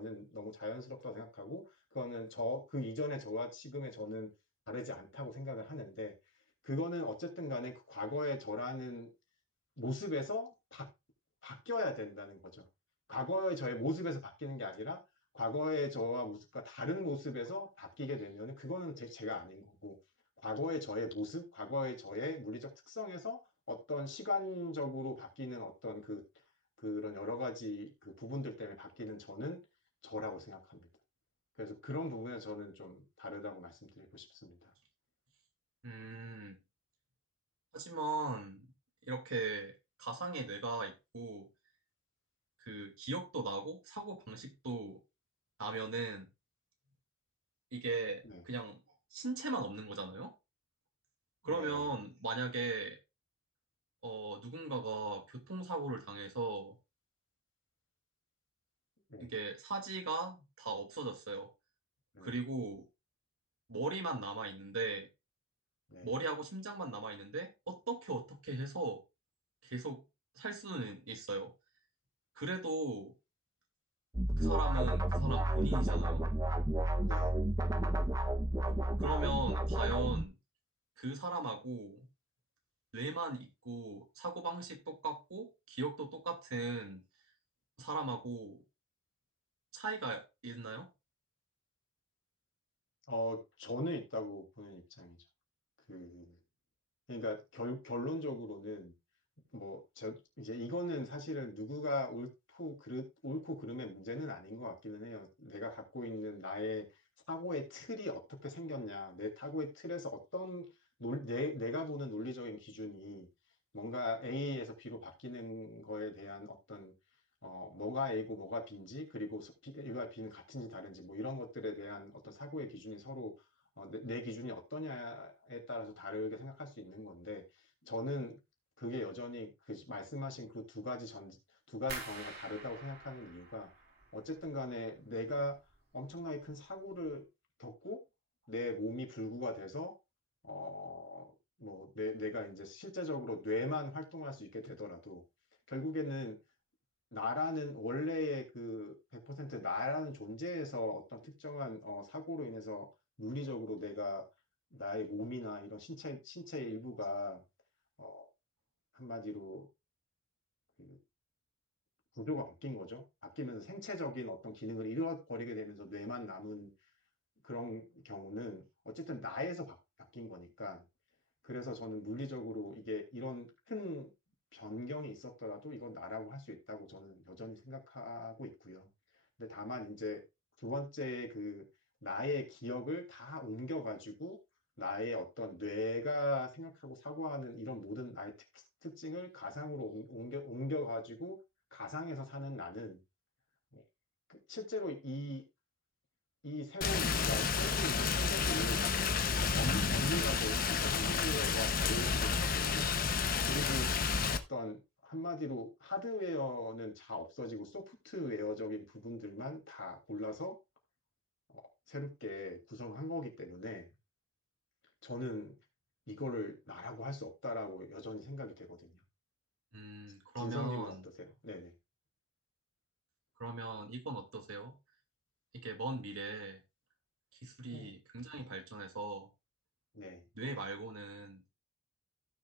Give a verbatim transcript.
는 너무 자연스럽다고 생각하고 그거는 저 그 이전의 저와 지금의 저는 다르지 않다고 생각을 하는데 그거는 어쨌든 간에 그 과거의 저라는 모습에서 바 바뀌어야 된다는 거죠. 과거의 저의 모습에서 바뀌는 게 아니라 과거의 저와 모습과 다른 모습에서 바뀌게 되면은 그거는 제 제가 아닌 거고 과거의 저의 모습, 과거의 저의 물리적 특성에서 어떤 시간적으로 바뀌는 어떤 그 그런 여러 가지 그 부분들 때문에 바뀌는 저는 저라고 생각합니다. 그래서 그런 부분에서 저는 좀 다르다고 말씀드리고 싶습니다. 음. 하지만 이렇게 가상의 뇌가 있고 그 기억도 나고 사고 방식도 나면은 이게 네. 그냥 신체만 없는 거잖아요. 그러면 네. 만약에 어 누군가가 교통사고를 당해서 네. 이게 사지가 다 없어졌어요. 네. 그리고 머리만 남아 있는데 네. 머리하고 심장만 남아 있는데 어떻게 어떻게 해서 계속 살 수는 있어요. 그래도 그 사람은 그 사람 본인이잖아요. 그러면 과연 그 사람하고 뇌만 있고 사고방식 똑같고 기억도 똑같은 사람하고 차이가 있나요? 어 저는 있다고 보는 입장이죠. 그 그러니까 결 결론적으로는 뭐 저 이제 이거는 사실은 누구가 옳고 그르 옳고 그름의 문제는 아닌 것 같기는 해요. 내가 갖고 있는 나의 사고의 틀이 어떻게 생겼냐, 내 사고의 틀에서 어떤 논 내 내가 보는 논리적인 기준이 뭔가 A에서 B로 바뀌는 거에 대한 어떤 어 뭐가 A고 뭐가 B인지 그리고 서 B A와 B는 같은지 다른지 뭐 이런 것들에 대한 어떤 사고의 기준이 서로 어 내 내 기준이 어떠냐에 따라서 다르게 생각할 수 있는 건데 저는 그게 여전히 그 말씀하신 그 두 가지 전 두 가지 경우가 다르다고 생각하는 이유가 어쨌든 간에 내가 엄청나게 큰 사고를 겪고 내 몸이 불구가 돼서 어 뭐 내 내가 인제 실제적으로 뇌만 활동할 수 있게 되더라도 결국에는 나라는 원래의 그 백 퍼센트 나라는 존재에서 어떤 특정한 어 사고로 인해서 물리적으로 내가 나의 몸이나 이런 신체 신체의 일부가 어 한마디로 그 구조가 바뀐 거죠. 바뀌면서 생체적인 어떤 기능을 잃어버리게 되면서 뇌만 남은 그런 경우는 어쨌든 나에서 바 바뀐 거니까 그래서 저는 물리적으로 이게 이런 큰 변경이 있었더라도 이건 나라고 할 수 있다고 저는 여전히 생각하고 있고요. 근데 다만 인제 두 번째 그 나의 기억을 다 옮겨 가지고 나의 어떤 뇌가 생각하고 사고하는 이런 모든 나의 특 특징을 가상으로 옮 옮겨 옮겨 가지고 가상에서 사는 나는 뭐 그 실제로 이 이 새로운 그리고 어떤 한마디로 하드웨어는 다 없어지고 소프트웨어적인 부분들만 다 골라서 어 새롭게 구성한 거기 때문에 저는 이거를 나라고 할 수 없다라고 여전히 생각이 되거든요. 음 진성님은 그러면 어떠세요? 네네. 그러면 이건 어떠세요? 이게 먼 미래에 네. 기술이 굉장히 발전해서 네. 뇌 말고는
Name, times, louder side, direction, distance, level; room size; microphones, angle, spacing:
voice 1, 0.0-1.6 1.9-4.3 4.7-6.1 6.6-9.1 9.8-10.9 11.4-12.6 13.1-15.0 15.3-19.9 20.4-23.4 23.7-26.2 26.8-29.6 30.0-30.9 31.6-34.6 48.2-48.4 51.4-51.9 59.1-59.3 62.1-62.3 65.9-66.1 77.1-77.3 93.1-95.2 95.9-96.4 97.1-98.9 99.5-106.8 107.3-110.7 111.0-113.3 113.7-116.9 117.4-123.3 123.8-127.4 127.8-128.4 128.8-131.4 131.7-133.7 134.1-135.6 135.9-137.2 137.6-138.0 138.5-139.9 140.4-141.3 141.6-145.2 145.7-146.4 147.1-148.9 149.3-152.9 153.2-154.2 154.7-157.4 158.0-158.3 158.9-159.7 160.8-161.0 162.2-166.7 167.4-169.8 170.1-170.8 171.4-174.1 174.5-178.9 179.4-180.2 180.6-181.6 182.0-184.4 184.8-188.3 188.8-191.4 191.7-193.0 193.7-193.8 194.3-195.4 196.4-198.9 199.5-202.8 203.4-203.9 204.3-210.6 211.9-213.8 215.0-215.5 216.1-218.9 220.3-221.7 227.6-228.0 229.9-230.3, left 2 dB, 60° left, 3.2 m, -40 dB
voice 2, 35.8-36.6 37.7-38.7 39.0-39.7 40.0-41.5 42.6-45.0 45.6-46.3 47.7-48.8 49.1-50.3 51.4-53.0 54.0-56.8 59.2-61.5 62.2-62.9 63.7-65.1 66.0-69.0 69.6-70.0 70.4-71.5 72.4-73.1 74.4-76.2 79.0-80.4 81.0-82.1 82.9-87.0 87.8-88.6 89.7-90.9 219.7-221.0 223.4-224.8 225.5-226.6 227.4-229.3 230.4-231.4, right 3 dB, 90° right, 2.8 m, -39 dB
sound 1, 74.1-80.3, right 1 dB, 15° right, 0.6 m, -32 dB
sound 2, 131.9-134.8 135.1-135.8 136.1-136.5 136.9-137.1, right 4 dB, 45° right, 3.6 m, -48 dB
Rain, 196.8-204.4, left 5 dB, 40° left, 0.9 m, -31 dB
16.0 x 6.8 x 2.5 m
head